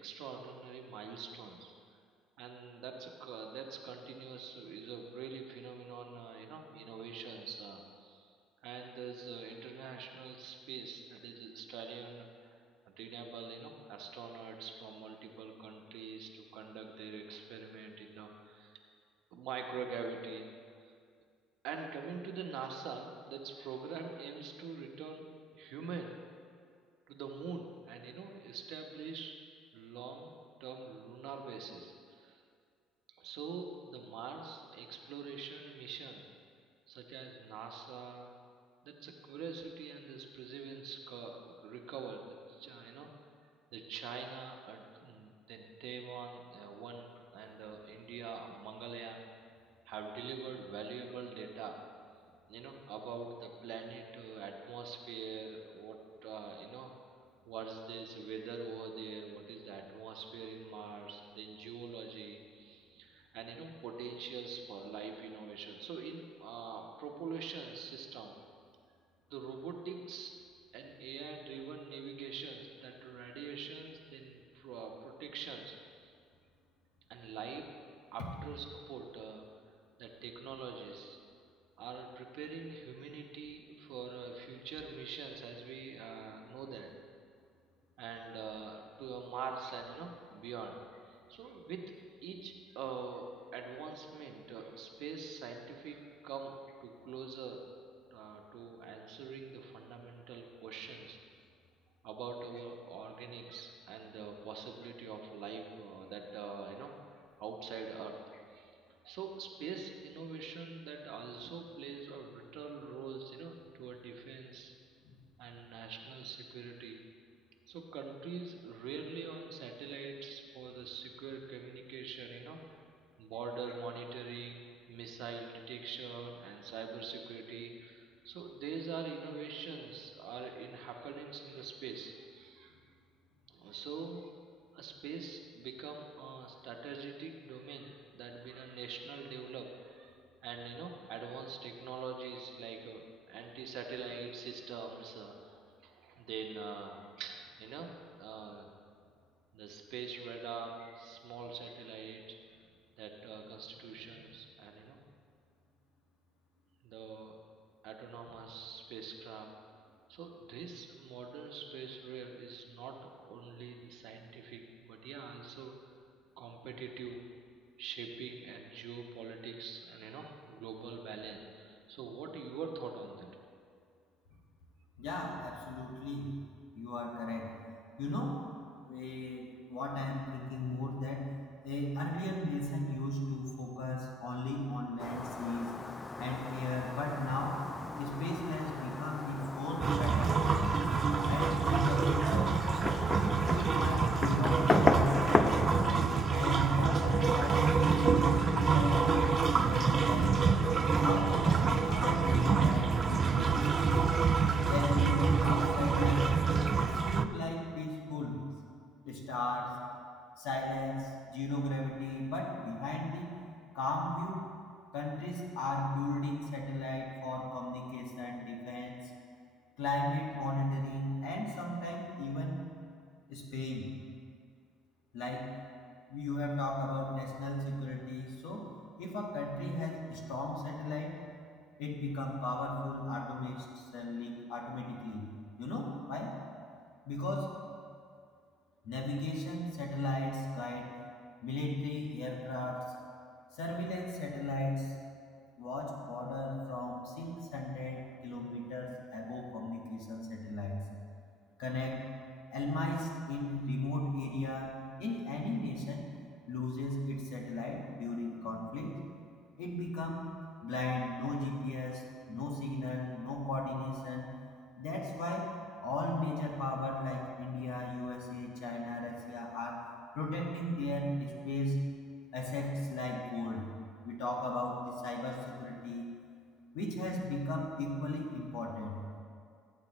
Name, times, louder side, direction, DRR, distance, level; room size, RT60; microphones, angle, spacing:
voice 1, 0.0-1.7 2.4-8.4 8.6-12.6 12.9-18.8 19.3-20.5 20.8-20.9 21.6-25.3 25.5-26.2 27.1-29.3 29.7-30.3 30.6-32.4 33.2-36.3 36.9-38.3 38.8-43.1 43.4-49.2 49.8-51.8 52.5-56.9 57.4-68.3 69.3-70.3 70.7-76.1 77.1-77.7 78.1-79.5 80.0-81.2 81.8-86.9 88.0-90.8 91.1-96.5 96.8-97.6 98.1-101.2 102.0-108.2 108.5-108.8 109.0-114.7 115.4-117.0 117.7-122.9 123.2-132.8 133.5-134.4 134.7-148.7 149.5-152.3 153.0-155.0 156.8-157.4 157.8-159.5 160.1-165.9 166.4-167.2 167.8-173.4, right 6 dB, 80° right, 3 dB, 1.1 m, -45 dB
voice 2, 175.0-176.3 176.8-177.5 178.0-178.4 178.8-181.3 181.6-185.7 186.2-187.6 188.0-190.7 191.3-192.6 193.5-200.4 201.0-204.0 204.7-206.3 206.8-208.4 209.0-209.8 210.4-213.3 213.7-214.4 214.9-219.1 219.8-222.6 223.3-223.9 225.1-225.5 226.1-228.7 229.0-231.2 231.8-235.3 235.6-236.4 237.1-237.5 238.8-240.9 241.4-243.0 243.5-244.9 245.6-250.8 251.6-252.0 252.5-256.0 256.5-259.2 259.6-260.2 260.6-264.3 264.8-265.5 265.8-269.8 270.1-271.8 272.3-273.7 274.0-276.1 276.7-279.2, left 2 dB, 90° left, 0 dB, 1.8 m, -36 dB
Fireworks, 185.0-195.9, left 3 dB, 25° left, 0.4 m, -35 dB
sound 1, 189.8-207.3, right 5 dB, 35° right, 0.5 m, -28 dB
15.0 x 8.3 x 3.2 m, 2.2 s
cardioid pair, 100°, 0 cm